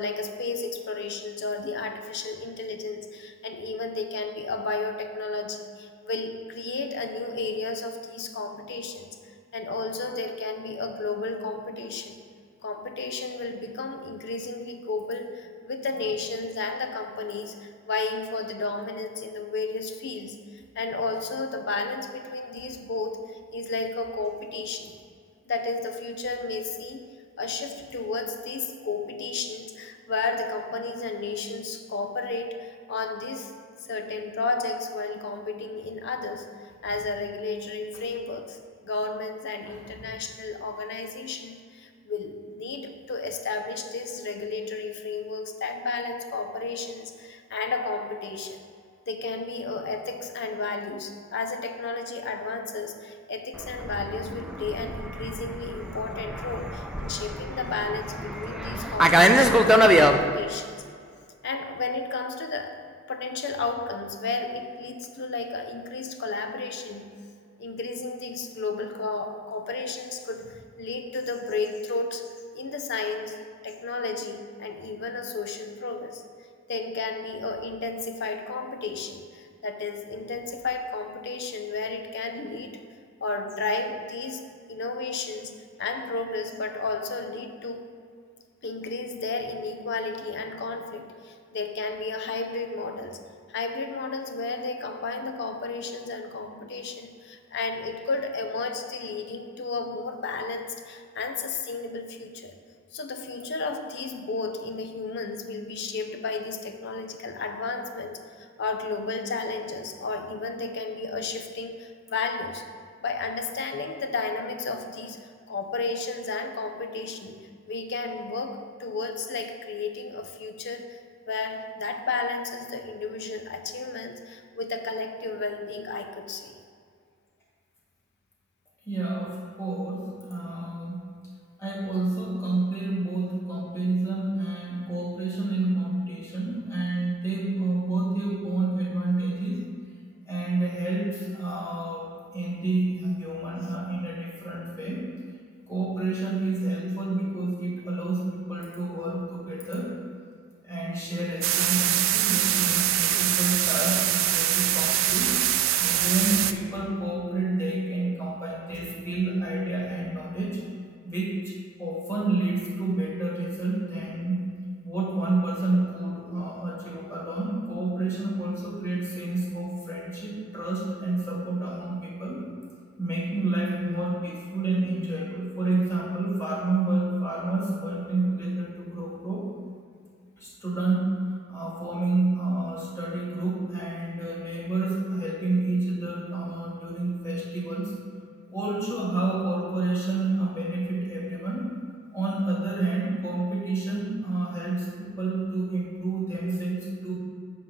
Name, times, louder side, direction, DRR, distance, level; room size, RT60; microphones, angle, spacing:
voice 1, 0.0-9.2 9.5-12.2 12.6-25.0 25.5-27.1 27.4-33.5 33.9-36.5 36.8-38.6 38.8-48.6 49.1-60.8 61.4-67.1 67.6-76.2 76.7-82.8 83.2-87.9 88.6-93.2 93.5-102.6 102.9-112.7 113.0-117.4 117.7-121.0 121.3-126.5, left 3 dB, 60° left, 6 dB, 0.6 m, -32 dB
Fixed-wing aircraft airplane, 53.7-60.2, equal, 5° right, 0.3 m, -22 dB
voice 2, 128.9-131.1 131.6-139.6 140.3-145.1 145.7-149.9 150.6-155.4 155.8-160.6 161.0-161.5 161.8-164.5 164.8-172.4 173.0-179.5 180.4-181.2 181.5-187.9 188.5-191.7 192.1-197.1, right 2 dB, 15° left, -6 dB, 1.7 m, -29 dB
sound 1, 151.4-156.5, right 13 dB, 75° right, 0.4 m, -23 dB
7.5 x 3.8 x 6.3 m, 2.2 s
head